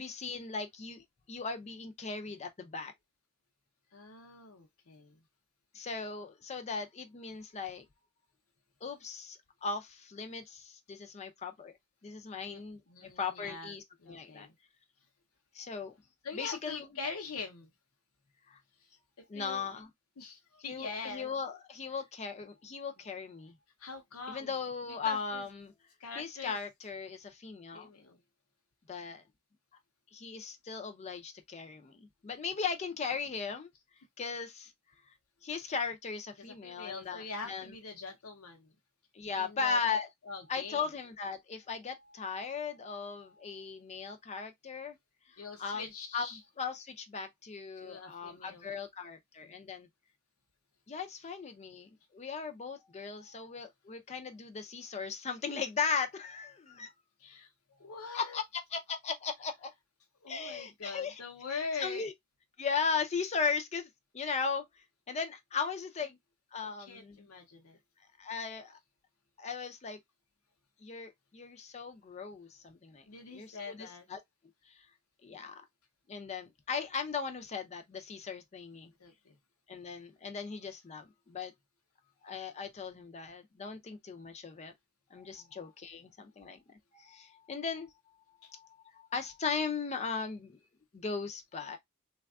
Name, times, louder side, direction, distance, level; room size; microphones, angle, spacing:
voice 1, 0.0-2.9 5.7-7.9 8.8-11.8 12.0-14.5 15.5-15.9 16.3-16.9 18.5-18.6 19.3-19.9 20.7-23.5 24.3-25.7 26.2-27.9 28.9-29.2 30.1-33.7 34.2-34.7 35.1-35.2 35.4-37.7 39.1-40.1 40.5-45.0 45.3-45.8 46.1-49.9 50.9-56.9 58.1-59.7 60.2-61.2 61.5-62.1 62.6-66.2 66.5-67.3 68.2-68.8 69.4-70.0 70.8-73.1 73.3-74.2 74.7-74.9 75.2-75.6 76.1-78.9 79.7-81.5 82.2-84.7 85.1-86.6 86.9-87.9 88.5-90.6 90.9-91.8, left 5 dB, 30° left, 0.4 m, -38 dB
voice 2, 3.9-5.2 12.5-12.6 12.9-13.7 14.0-14.5 16.2-17.7 18.8-18.9 19.2-19.7 20.2-21.3 23.8-24.6 25.0-25.5 26.0-26.6 27.7-28.2 36.4-38.7 39.4-39.8 40.3-40.9 45.4-46.4 47.8-48.8 49.4-49.5 57.2-58.4 60.2-62.0 66.8-67.8 73.1-74.1 79.0-79.4 88.4-88.5, left 4 dB, 80° left, 0.7 m, -43 dB
3.4 x 2.3 x 2.2 m
head